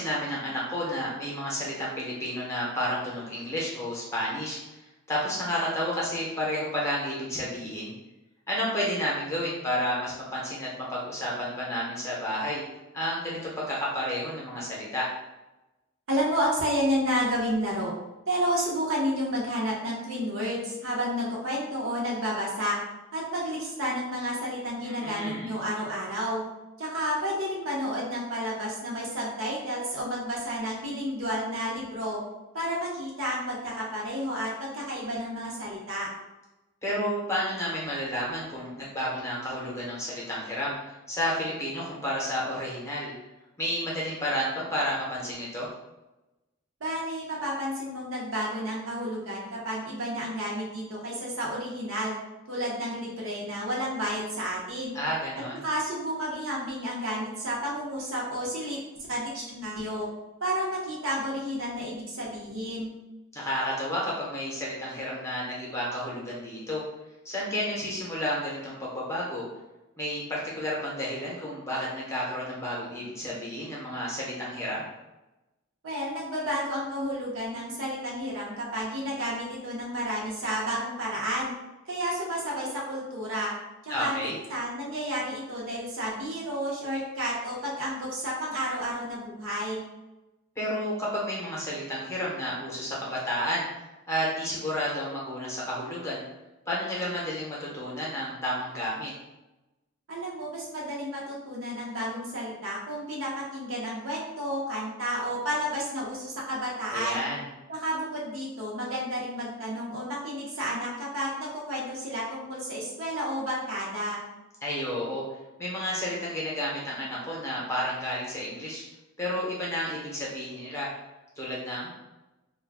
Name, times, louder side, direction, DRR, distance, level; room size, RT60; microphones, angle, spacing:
voice 1, 0.0-4.6 5.1-7.9 8.5-12.6 12.9-15.1 24.8-25.5 36.8-40.8 41.1-43.1 43.6-45.7 54.9-55.6 63.3-66.8 67.2-69.4 70.0-74.8 83.9-84.3 90.6-93.7 94.1-96.2 96.7-99.1 106.9-107.5 114.6-115.2 115.6-118.8 119.2-120.9 121.4-121.9, equal, 15° left, -6 dB, 0.8 m, -31 dB
voice 2, 16.1-17.9 18.3-22.8 23.1-26.4 26.8-32.2 32.5-36.1 46.8-52.2 52.5-55.0 55.6-60.1 60.4-62.9 75.8-81.5 81.9-83.5 83.8-89.8 100.1-107.3 107.7-114.2, equal, 65° right, -4 dB, 0.9 m, -31 dB
2.3 x 2.2 x 3.4 m, 1.0 s
head